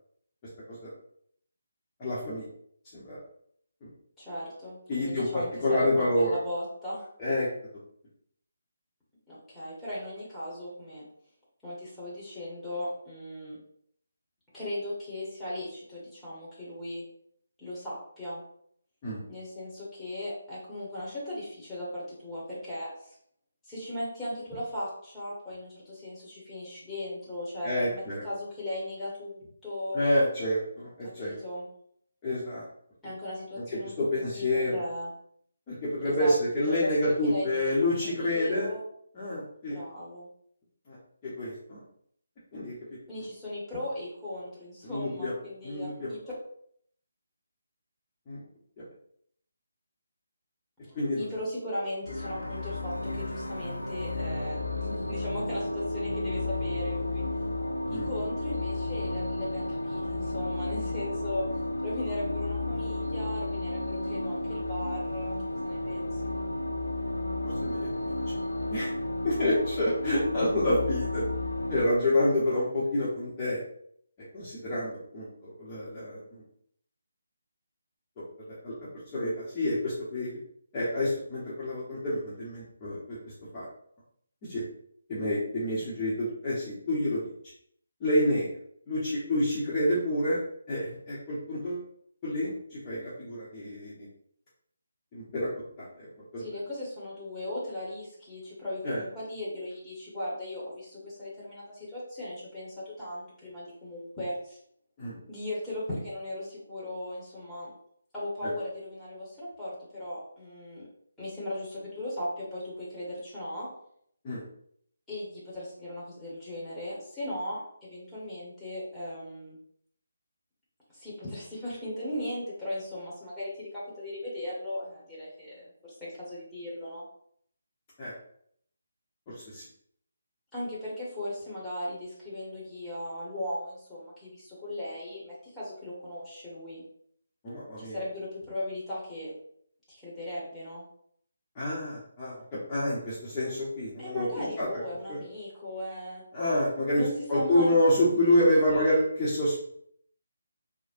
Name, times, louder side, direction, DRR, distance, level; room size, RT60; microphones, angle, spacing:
voice 1, 2.0-2.5 2.9-3.2 3.8-3.9 4.9-6.4 7.2-7.5 19.0-19.2 27.6-28.2 29.9-31.4 32.2-32.6 33.5-34.8 35.7-38.7 39.1-39.8 40.9-41.0 41.2-41.8 42.5-42.8 44.8-45.3 45.6-46.1 48.3-48.4 50.9-51.3 57.9-58.1 67.6-68.4 68.7-68.9 69.2-71.2 71.7-73.6 74.3-76.2 78.2-78.8 79.1-80.3 80.7-83.2 83.5-83.7 84.4-84.6 85.1-87.3 88.0-88.5 88.9-90.4 90.7-91.9 92.2-94.1 95.1-95.5 95.8-96.5 98.8-99.0 105.0-105.2 108.4-108.5 114.2-114.4 128.0-128.1 129.3-129.6 137.4-138.0 141.5-142.4 142.7-144.7 145.1-145.2 146.3-149.6, left 1 dB, 25° left, -10 dB, 0.8 m, -28 dB
voice 2, 4.2-7.1 9.3-11.0 11.6-13.6 14.5-17.0 17.6-18.4 19.3-23.1 23.7-30.0 31.0-31.7 33.0-35.1 36.0-36.3 36.7-38.8 39.7-40.3 43.1-46.3 50.9-57.2 57.9-61.4 61.8-66.3 96.4-104.6 105.3-107.7 108.1-110.8 111.2-113.7 115.1-119.6 120.9-127.0 130.5-136.8 137.8-139.3 139.9-140.8 144.0-146.2 146.9-147.8 148.3-148.4 148.7-149.0, left 1 dB, 5° left, -9 dB, 1.2 m, -37 dB
sound 1, 52.1-71.9, left 2 dB, 85° left, 0.3 m, -32 dB
3.1 x 2.1 x 2.5 m, 0.66 s
figure-of-eight pair, 150°, 0 cm